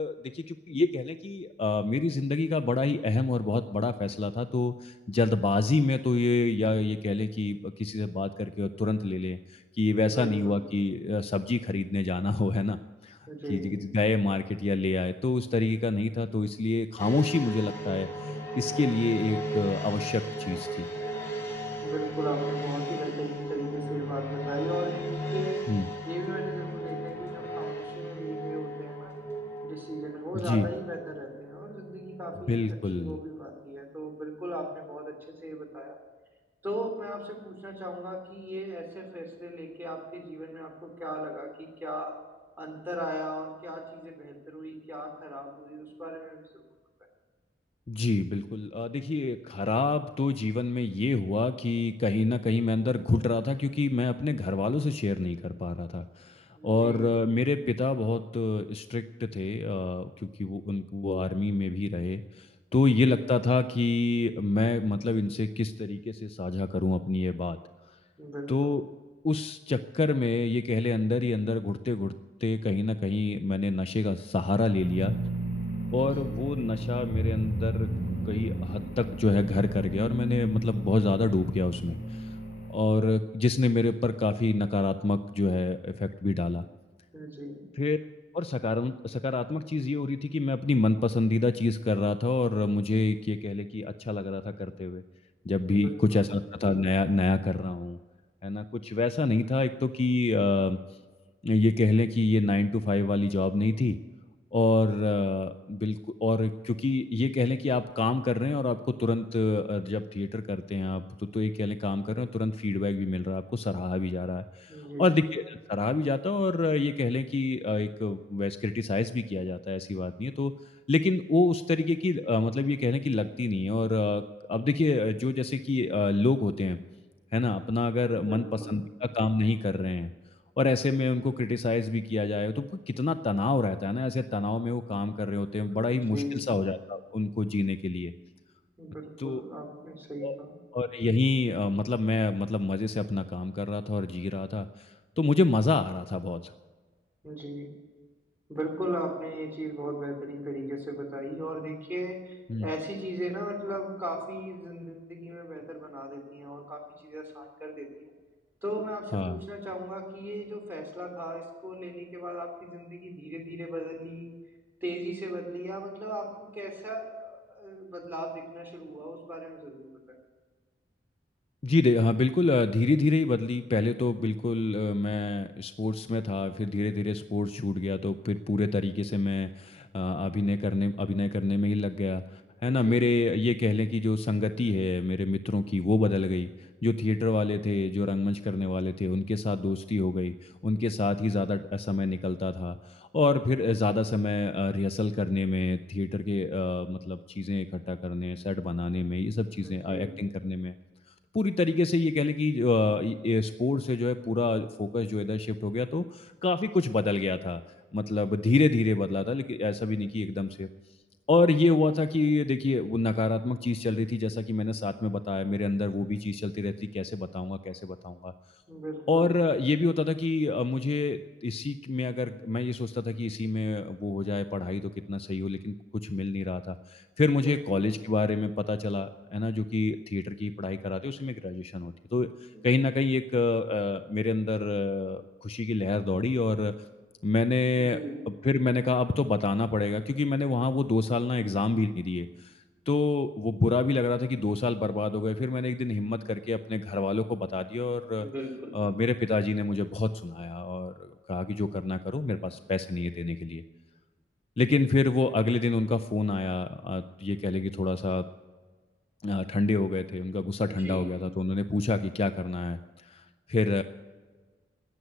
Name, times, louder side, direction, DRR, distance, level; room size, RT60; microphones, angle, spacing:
voice 1, 0.0-12.8 13.0-13.2 13.5-20.9 25.7-25.9 30.3-30.7 32.5-33.2 47.9-67.6 68.5-68.8 69.2-72.1 72.4-75.1 75.9-77.9 78.2-82.4 82.7-86.6 87.8-88.0 88.3-95.0 95.5-98.0 98.4-100.8 101.4-104.0 104.5-120.5 120.9-124.2 124.5-126.8 127.3-130.1 130.6-138.1 139.2-139.4 140.2-140.4 140.7-146.5 152.5-152.7 159.1-159.4 171.6-200.7 201.3-207.6 207.9-210.7 211.3-218.3 219.1-225.7 226.0-236.7 237.2-238.0 238.4-248.3 248.7-253.6 254.6-258.2 259.2-263.8, left 3 dB, 35° left, 11 dB, 0.4 m, -27 dB
voice 2, 10.0-10.6 13.3-13.7 21.8-25.7 26.0-29.1 29.6-36.0 36.6-42.1 42.6-46.6 56.6-57.1 62.9-63.2 68.2-68.8 75.9-76.4 87.1-87.6 95.6-96.2 114.7-115.1 128.0-128.8 135.6-136.4 138.8-140.6 147.2-147.7 148.5-158.1 158.6-164.3 164.8-170.0 182.6-183.1 199.6-200.2 218.7-219.3 227.3-227.9 232.5-232.6 237.8-238.2 248.2-248.8 260.6-261.1, equal, 15° right, 2 dB, 3.0 m, -37 dB
sound 1, 17.0-33.7 34.0-34.1, right 1 dB, 15° left, 2.4 m, -36 dB
sound 2, 74.8-82.8, right 1 dB, 50° left, 3.8 m, -33 dB
14.0 x 9.6 x 8.1 m, 1.4 s
head